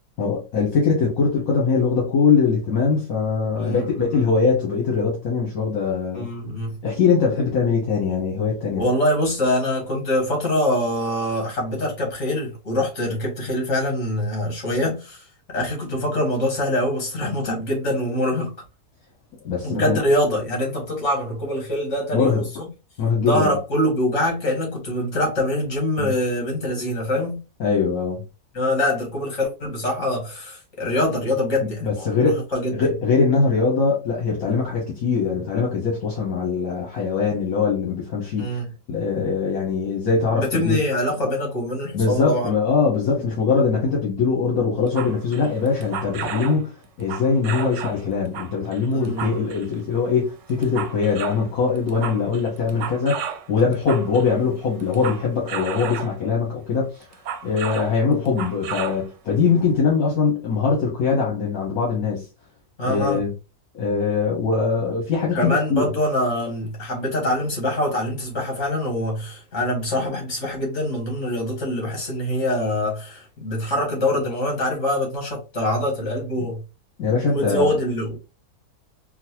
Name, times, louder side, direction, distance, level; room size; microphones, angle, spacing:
voice 1, 0.2-6.3 6.8-8.8 19.4-20.0 22.1-22.4 23.0-23.5 26.0-26.1 27.6-28.2 31.8-32.4 32.8-38.4 38.9-40.8 41.9-46.7 47.0-56.9 57.4-62.2 62.8-63.3 63.7-65.8 76.4-76.5 77.0-77.7, left 5 dB, 70° left, 1.5 m, -22 dB
voice 2, 3.6-4.3 6.1-6.8 8.8-18.5 19.6-22.7 23.2-27.4 28.5-32.2 32.5-32.7 38.4-38.7 40.3-42.5 48.9-49.4 52.7-52.9 62.8-63.2 65.3-76.6 77.3-78.2, left 1 dB, 55° left, 1.9 m, -24 dB
sound 1, 44.9-46.6 47.0-48.0 48.3-49.8 50.3-51.5 51.8-54.3 54.8-56.2 57.0-58.0 58.3-59.0 59.4-59.5, right 8 dB, 65° right, 0.8 m, -33 dB
3.9 x 2.2 x 2.9 m
omnidirectional pair, 1.5 m